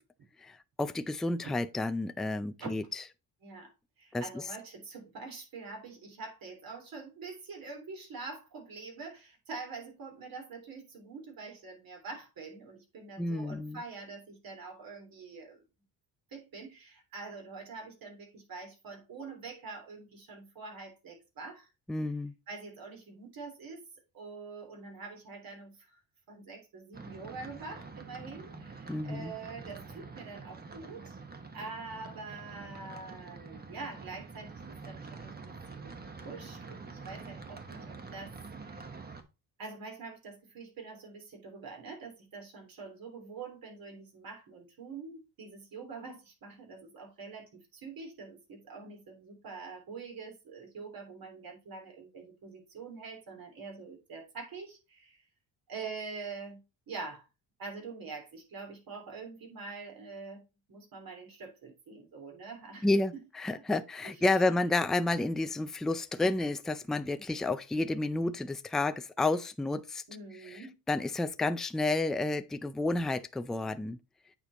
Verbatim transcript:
auf die Gesundheit dann, ähm, geht. Ja, Das also ist heute zum Beispiel habe ich ich habe da jetzt auch schon 'n bisschen irgendwie Schlafprobleme. Teilweise kommt mir das natürlich zugute, weil ich dann mehr wach bin und ich bin dann so on Mhm. fire, dass ich dann auch irgendwie, äh, fit bin. Also, und heute habe ich dann wirklich war ich von ohne Wecker irgendwie schon vor halb sechs wach. Mhm. Weiß ich jetzt auch nicht, wie gut das ist. Äh, und dann habe ich halt dann v von sechs bis sieben Yoga gemacht, immerhin. Mhm. Äh, das tut mir dann auch gut, aber ja, gleichzeitig ist es dann schon so 'n bisschen gepusht und ich weiß jetzt auch nicht, ob das also, manchmal habe ich das Gefühl, ich bin da so 'n bisschen drüber, ne, dass ich das schon schon so gewohnt bin, so in diesem Machen und Tun. Dieses Yoga, was ich mache, das ist auch relativ zügig. Das ist jetzt auch nicht so 'n super ruhiges, äh, Yoga, wo man ganz lange irgendwelche Positionen hält, sondern eher so sehr zackig. Äh, ja, also, du merkst, ich glaube, ich brauche irgendwie mal äh, muss man mal den Stöpsel ziehen so, ne? Ja. Ja, wenn man da einmal in diesem Fluss drin ist, dass man wirklich auch jede Minute des Tages ausnutzt, Mhm. dann ist das ganz schnell, äh, die Gewohnheit geworden.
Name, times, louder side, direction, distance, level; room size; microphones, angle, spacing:
voice 1, 0.4-3.0 4.1-4.4 13.2-13.8 21.9-22.3 28.9-29.3 62.8-70.0 70.5-70.6 70.9-74.0, left 2 dB, ahead, 0.4 m, -31 dB
voice 2, 4.0-15.6 16.3-21.7 22.5-23.8 24.1-26.0 26.3-31.2 31.5-35.9 36.2-38.3 38.6-38.9 39.6-55.2 55.7-57.3 57.6-60.4 60.7-62.9 63.1-63.2 63.5-64.2 70.1-70.8, right 4 dB, 55° right, 3.4 m, -45 dB
sound 1, 26.9-39.2, right 4 dB, 20° right, 1.2 m, -46 dB
8.7 x 4.6 x 4.1 m
cardioid pair, 115°, 42 cm